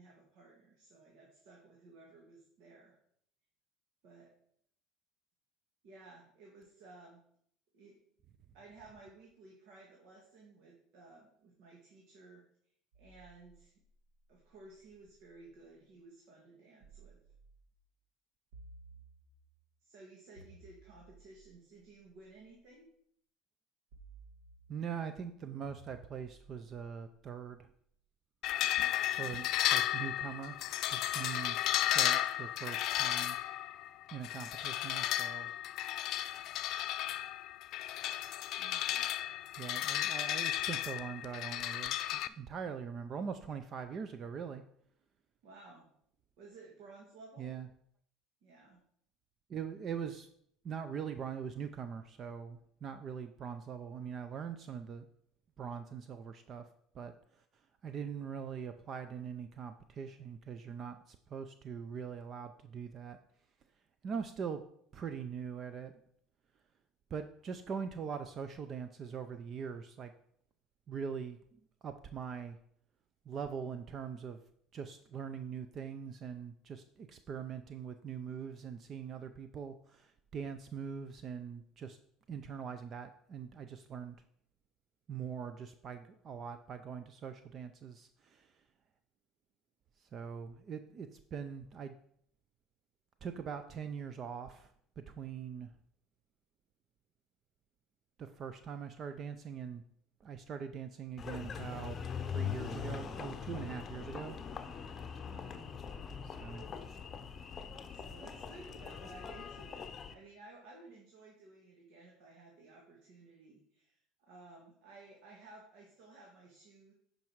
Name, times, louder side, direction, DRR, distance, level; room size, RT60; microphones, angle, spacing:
voice 1, 0.0-2.9 4.0-4.3 5.8-7.2 7.7-8.0 8.5-12.4 13.0-13.7 14.3-17.2 19.8-22.9 38.6-39.1 45.4-45.9 46.4-47.5 48.4-48.8 105.2-105.8 107.9-109.8 110.1-116.9, right 3 dB, 70° right, -1 dB, 1.9 m, -56 dB
sound 1, 12.9-15.7 16.8-17.9 18.5-19.6 20.4-22.6 23.9-25.0 25.6-27.8, right 3 dB, 85° right, 1.9 m, -59 dB
voice 2, 24.7-27.7 29.2-30.6 30.9-33.4 34.1-35.5 39.6-44.6 47.4-47.7 49.5-50.3 50.6-55.1 55.6-56.6 56.9-57.1 57.8-63.2 64.0-64.6 64.9-65.9 67.1-70.1 70.9-71.4 71.8-72.6 73.3-74.4 74.7-80.1 80.3-82.0 82.3-84.1 85.1-88.4 90.1-91.9 93.2-94.7 95.0-95.7 98.2-99.8 100.2-102.0 102.3-104.4 106.2-106.6, right 7 dB, 40° right, 9 dB, 0.5 m, -42 dB
sound 2, 28.4-42.3, left 13 dB, 60° left, 0.4 m, -34 dB
Engine, 101.2-110.1, left 6 dB, 30° left, 0.8 m, -42 dB
9.3 x 5.3 x 4.7 m, 0.66 s
supercardioid pair, 115°, 0 cm